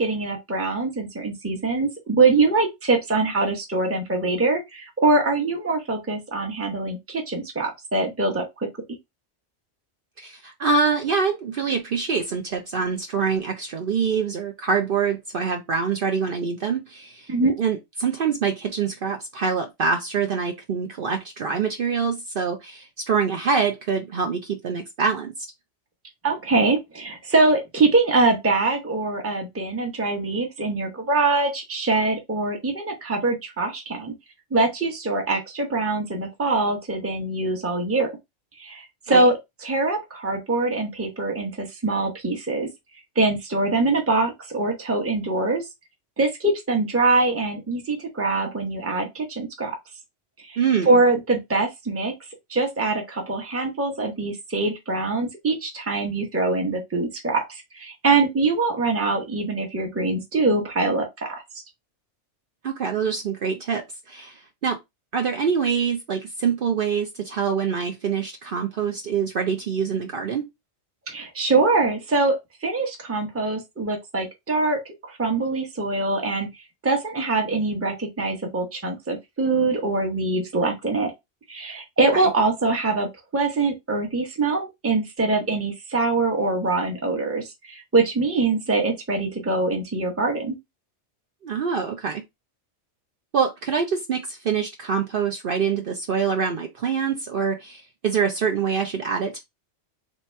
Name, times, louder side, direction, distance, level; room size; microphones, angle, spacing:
voice 1, 0.0-8.7 17.3-17.6 26.2-34.1 34.5-38.1 38.6-42.7 43.1-45.7 46.2-49.7 50.4-50.6 50.9-52.1 52.5-61.6 71.1-72.4 72.6-76.5 76.8-81.1 81.5-90.6, right 3 dB, 15° right, 0.9 m, -23 dB
voice 2, 10.2-17.3 17.6-25.3 39.1-39.3 50.6-51.0 62.6-64.8 65.1-70.5 82.1-82.3 91.4-92.2 93.3-99.4, right 6 dB, 55° right, 0.7 m, -25 dB
3.0 x 2.9 x 4.4 m
omnidirectional pair, 1.2 m